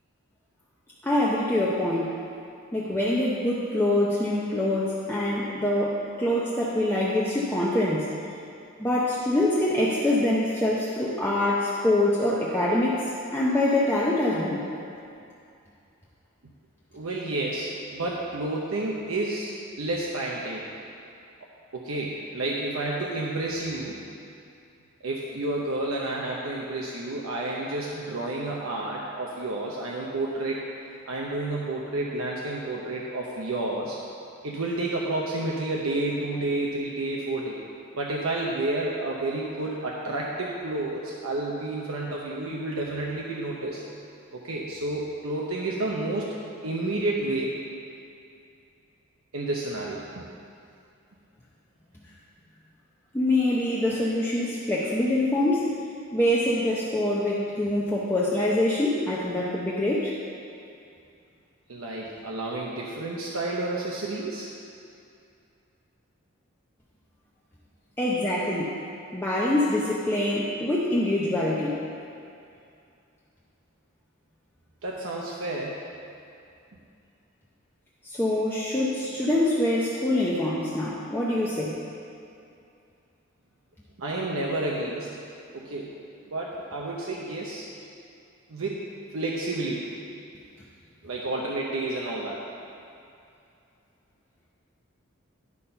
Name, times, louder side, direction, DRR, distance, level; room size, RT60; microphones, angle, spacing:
voice 1, 1.0-2.2 2.7-8.1 8.8-13.1 13.3-14.6 53.1-55.8 56.1-60.1 68.0-68.8 69.1-71.8 78.0-81.8, left 1 dB, 10° left, -7 dB, 0.6 m, -25 dB
voice 2, 16.9-20.7 21.7-24.0 25.0-30.6 31.1-34.0 34.4-37.6 37.9-43.8 44.3-46.3 46.6-47.5 49.3-50.2 61.7-64.5 74.8-75.8 84.0-85.1 85.5-85.9 86.3-87.7 88.5-88.9 89.1-89.9 91.0-92.4, right 2 dB, 85° right, -3 dB, 0.8 m, -30 dB
11.0 x 4.1 x 5.5 m, 2.6 s
head